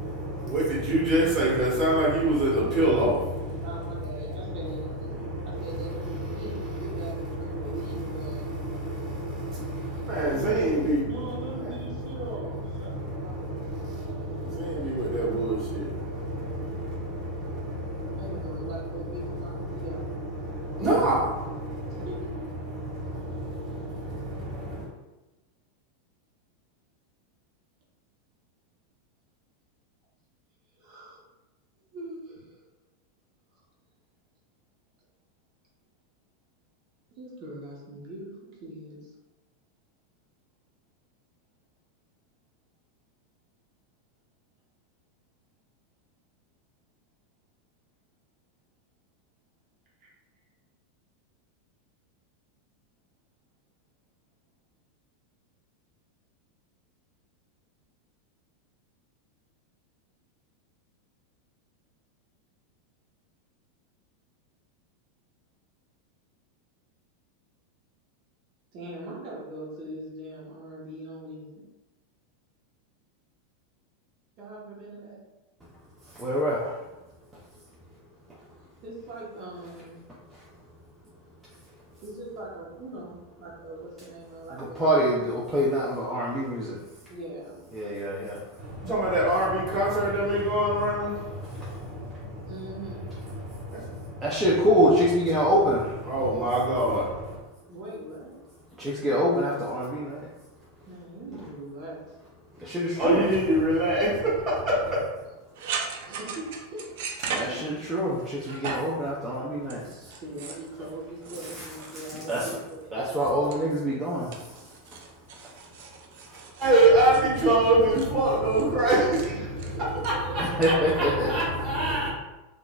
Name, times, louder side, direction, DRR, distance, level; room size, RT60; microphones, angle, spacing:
voice 1, 0.0-24.9 88.6-94.4 96.0-97.4 103.0-105.0 116.6-122.1, right 1 dB, 25° right, -6 dB, 1.2 m, -27 dB
voice 2, 3.6-8.5 10.3-10.8 11.0-12.9 13.2-14.3 18.2-20.0 21.9-22.5 30.8-31.2 31.9-32.6 37.1-39.1 50.0-50.1 68.7-71.5 74.4-75.2 78.8-80.0 82.0-85.0 87.1-87.6 92.5-93.0 97.7-98.4 100.9-102.0 106.1-106.8 107.3-107.6 108.6-108.9 109.8-112.5 112.8-113.0 120.3-120.8, right 1 dB, 40° right, -5 dB, 0.9 m, -41 dB
voice 3, 76.1-76.8 80.3-80.4 84.5-86.8 87.7-88.4 91.6-91.7 94.2-96.0 98.8-100.3 102.6-103.2 107.3-110.2 111.3-112.5 112.9-115.0 120.4-121.4, equal, 10° right, -7 dB, 0.5 m, -26 dB
sound 1, 105.5-108.1 108.4-109.0 109.6-110.7 111.2-112.8 113.1-114.0 114.3-118.1 118.5-118.7 119.1-119.3 119.6-120.1 120.6-120.9, right 5 dB, 65° right, 0.5 m, -37 dB
3.8 x 2.4 x 2.3 m, 1.1 s
supercardioid pair, 155°, 0 cm